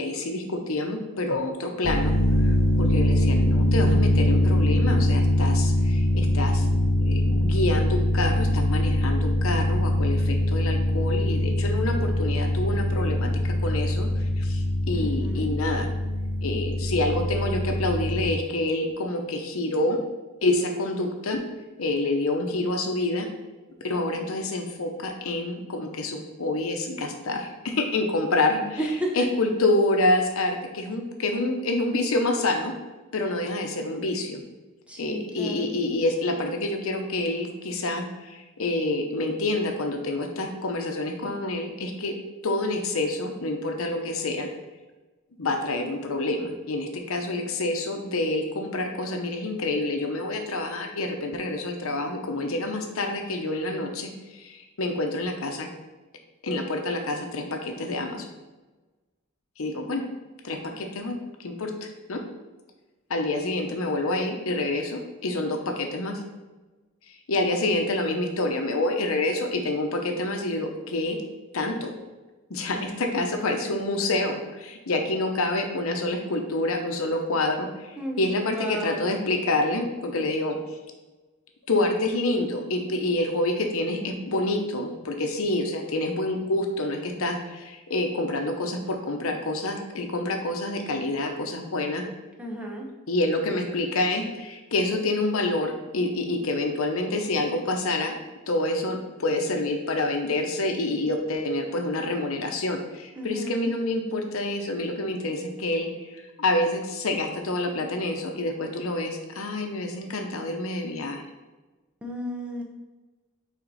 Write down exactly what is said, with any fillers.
ahí sí discutíamos, pero a otro plano, porque yo le decía, no te vas a meter en problemas, o sea, estás, estás eh, guiando un carro, estás manejando un carro bajo el efecto del alcohol, y de hecho en una oportunidad tuve una problemática con eso, y, y nada, eh, si algo tengo yo que aplaudirle es que él como que giró esa conducta, eh, le dio un giro a su vida, pero ahora entonces se enfoca en como que su hobby es gastar, en comprar esculturas, arte, que es un, que es un, es un vicio más sano, pero no deja de ser un vicio. Sí, eh, claro. y, y es la parte que yo quiero que él quizá eh, me entienda cuando tengo estas conversaciones con él, es que todo en exceso, no importa lo que sea, va a traer un problema. Y en este caso el exceso de él comprar cosas, mira, es increíble, yo me voy a trabajar y de repente regreso al trabajo, y como él llega más tarde que yo en la noche, me encuentro en la casa, en la puerta de la casa, tres paquetes de Amazon. Y digo, bueno, tres paquetes hoy, ¿qué importa? ¿No? Al día siguiente me vuelvo a ir y regreso, y son dos paquetes más. Y al día siguiente la misma historia, me voy y regreso y tengo un paquete más, y digo, ¿qué tanto? Ya esta casa parece un museo. Y aquí no cabe una sola escultura, un solo cuadro. Y es la parte que trato de explicarle, porque le digo, tu arte es lindo y, y el hobby que tienes es bonito, porque sí, o sea, tienes buen gusto, no es que estás eh, comprando cosas por comprar cosas, él compra cosas de calidad, cosas buenas. Uh-huh. Y él lo que me explica es que eso tiene un valor, y, y, y que eventualmente si algo pasara, todo eso puede servir para venderse y obtener pues una remuneración. Pero es que a mí no me importa eso, a mí lo que me interesa es que él a veces se gasta toda la plata en eso y después tú lo ves, ay, me hubiese encantado irme de viaje.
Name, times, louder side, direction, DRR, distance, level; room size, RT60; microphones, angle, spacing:
voice 1, 0.0-2.1 2.4-15.9 16.4-20.0 20.4-21.4 21.8-23.3 23.8-32.7 33.1-34.4 35.0-42.2 42.4-44.5 45.4-55.7 56.4-58.3 59.6-60.0 60.4-62.2 63.1-66.2 67.1-71.2 71.5-71.9 72.5-80.6 81.7-92.0 93.1-98.1 98.5-111.2, left 2 dB, 70° left, 3 dB, 0.8 m, -27 dB
sound 1, 1.8-18.3, left 1 dB, 40° left, 0.8 m, -23 dB
voice 2, 14.9-15.5 28.8-29.3 34.9-35.8 78.0-79.0 92.4-92.8 103.2-103.7 112.0-112.6, right 1 dB, 5° right, -1 dB, 0.8 m, -33 dB
5.8 x 4.3 x 4.1 m, 1.2 s
head